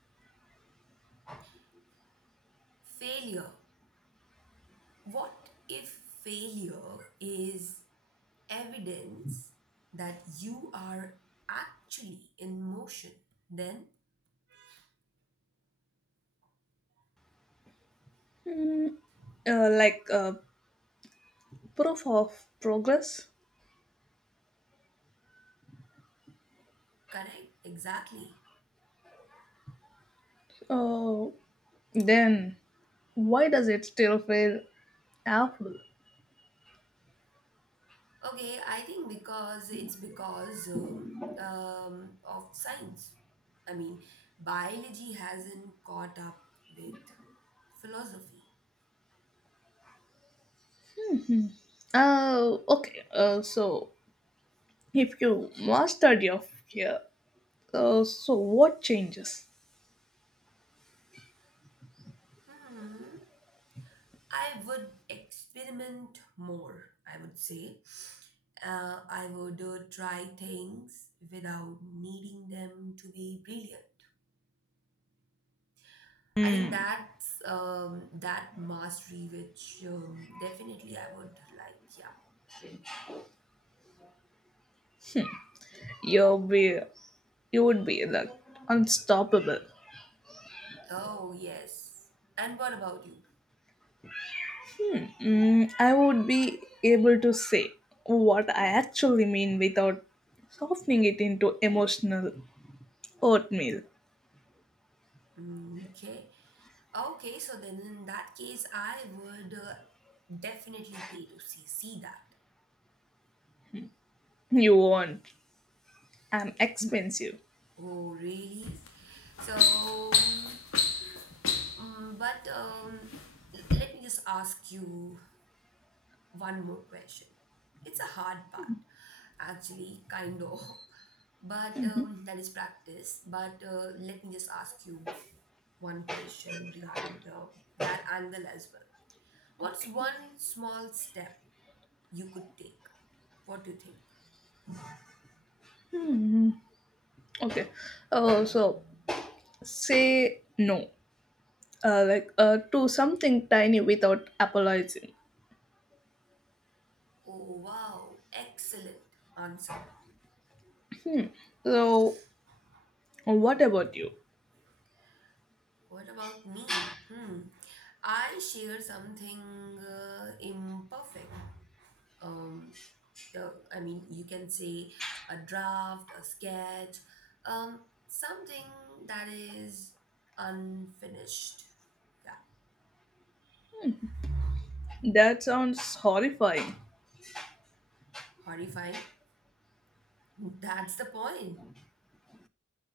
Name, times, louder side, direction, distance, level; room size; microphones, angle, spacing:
voice 1, 2.9-3.6 5.1-7.8 8.5-9.5 9.9-11.2 11.5-13.1 13.5-13.9 14.5-14.9 19.2-19.3 27.1-28.4 38.2-43.1 43.7-46.4 46.7-47.2 47.8-48.4 62.5-63.2 63.8-64.0 64.3-68.3 68.6-74.1 75.8-82.2 90.8-91.9 92.4-93.2 105.4-106.7 106.9-109.9 110.3-112.2 117.8-120.6 121.0-121.2 121.8-123.1 123.5-125.3 126.3-127.3 127.8-131.1 131.4-135.3 135.8-138.8 139.2-141.4 142.1-142.7 143.5-144.0 144.7-145.0 148.7-148.8 157.2-159.0 159.4-159.9 162.0-162.2 162.7-162.9 165.0-165.3 165.9-171.9 172.2-172.8 173.3-177.9 178.1-179.9 180.4-181.7 182.2-182.4 184.1-185.1 188.4-189.1 190.4-191.7, right 4 dB, 50° right, 1.0 m, -40 dB
voice 2, 18.5-18.9 19.5-20.4 21.8-22.3 22.6-23.2 30.7-31.3 31.9-32.5 33.2-34.6 35.3-35.8 40.7-41.4 51.0-51.5 51.9-53.8 54.9-56.4 56.7-57.0 57.7-59.4 76.4-76.7 82.6-83.2 85.1-85.4 85.7-86.8 87.5-89.6 89.9-90.0 90.3-90.9 94.0-97.7 98.1-100.0 100.6-102.3 103.2-103.8 111.0-111.1 113.7-113.9 114.5-115.2 116.3-117.4 131.8-132.0 135.1-135.2 136.1-136.2 136.5-136.6 137.0-137.1 137.8-137.9 144.8-144.9 145.9-146.6 147.4-148.7 149.1-149.3 149.7-150.3 150.6-150.8 151.8-155.0 159.7-159.8 161.1-161.3 161.6-162.1 163.3-164.1 166.7-167.0 175.0-175.2 183.7-183.9 185.0-186.7 187.2-187.5 188.1-188.3, equal, ahead, 0.9 m, -26 dB
sound 1, 118.6-118.9 119.3-121.9 122.7-123.2 123.6-123.8, left 5 dB, 70° left, 2.2 m, -28 dB
9.9 x 8.4 x 2.7 m
head